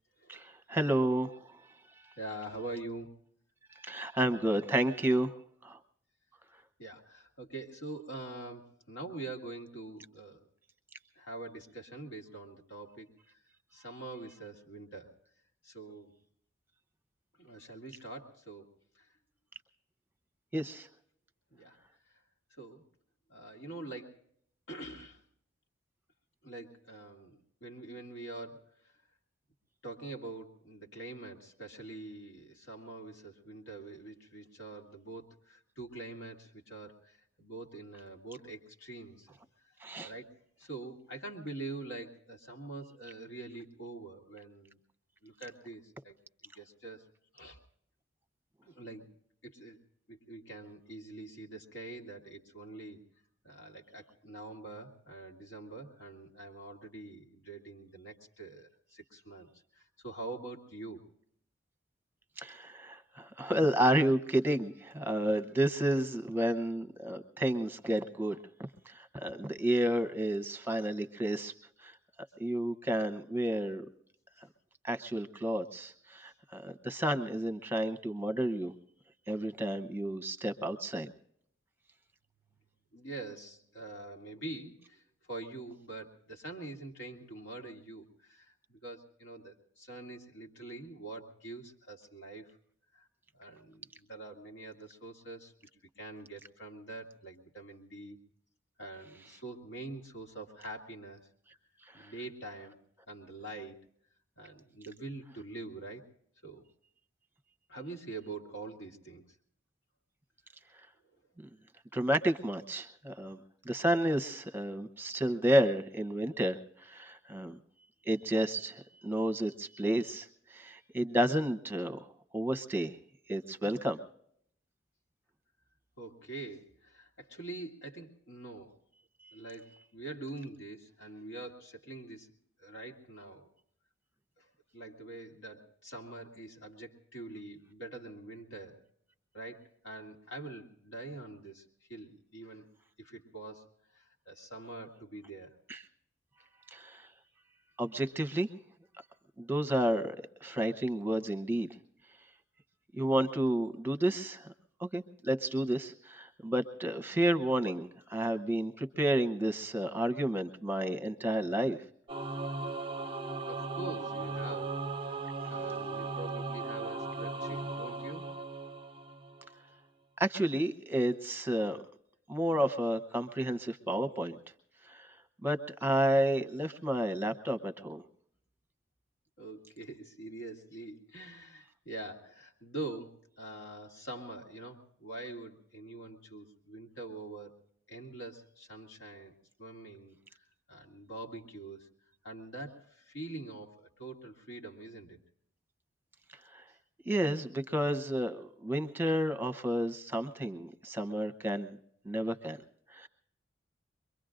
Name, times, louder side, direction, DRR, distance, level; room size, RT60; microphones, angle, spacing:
voice 1, 0.3-1.3 3.8-5.3 5.6-5.8 20.5-20.9 39.8-40.1 62.4-68.4 68.9-71.5 72.4-73.8 74.8-78.7 79.3-81.1 111.9-113.4 113.6-117.6 118.0-120.3 120.5-122.0 122.3-122.9 123.3-124.0 145.7-145.8 146.7-147.0 147.8-148.5 149.4-151.7 153.0-154.5 154.8-161.8 170.2-171.8 172.3-174.4 174.9-175.1 175.4-178.0 197.0-201.8 202.0-202.6 202.9-203.1, right 1 dB, 10° right, 9 dB, 0.9 m, -31 dB
voice 2, 2.2-3.2 6.8-10.4 11.2-13.4 13.7-15.1 15.6-16.1 17.4-18.7 18.9-19.1 21.5-21.8 22.6-22.8 23.3-24.2 24.7-25.2 26.4-28.9 29.8-39.4 39.6-39.7 40.0-44.8 45.2-46.2 46.4-47.0 47.3-47.6 48.6-49.1 49.4-49.8 50.1-53.0 53.4-59.5 59.7-61.0 82.9-85.0 85.3-92.6 92.9-93.1 93.3-95.5 96.0-98.2 98.8-101.3 101.9-102.8 103.1-103.8 104.4-106.1 106.4-106.6 107.7-109.2 126.0-128.7 129.3-132.3 132.6-133.5 134.4-138.8 139.3-141.6 141.9-142.7 143.0-145.6 163.5-168.3 179.4-187.6 187.9-189.3 189.6-190.2 190.7-191.9 192.2-195.2, right 2 dB, 75° left, 1 dB, 2.3 m, -45 dB
Singing / Musical instrument, 162.1-169.6, right 3 dB, 25° right, 0.6 m, -37 dB
24.5 x 23.0 x 2.6 m, 0.67 s
head